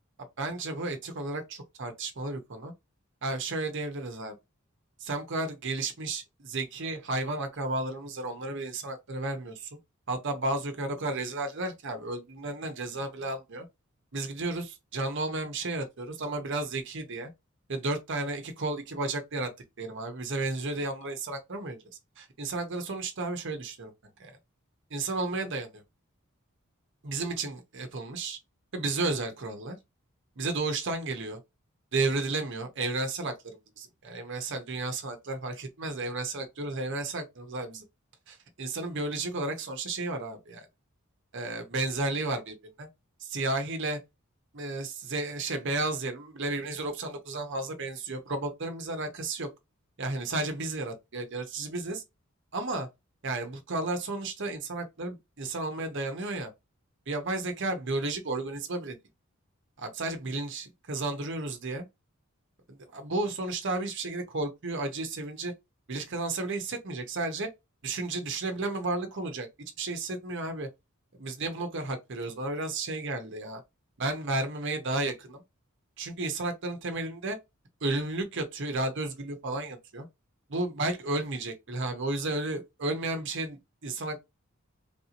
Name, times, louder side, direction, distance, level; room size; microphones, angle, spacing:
voice 1, 0.4-2.7 3.2-4.4 5.0-9.7 10.1-13.7 14.1-17.3 17.7-19.5 19.8-21.8 22.2-23.9 24.2-24.4 24.9-25.8 27.0-28.4 28.7-29.8 30.4-31.4 31.9-37.8 38.3-40.7 41.3-42.9 43.2-44.0 44.5-49.5 50.0-52.0 52.5-52.9 53.2-56.5 57.1-59.0 59.8-61.8 62.7-65.5 65.9-67.5 67.8-69.5 69.8-70.7 71.2-73.6 74.0-75.4 76.0-77.4 77.8-80.1 80.5-84.2, right 2 dB, 60° right, 0.9 m, -33 dB
3.4 x 2.7 x 2.8 m
head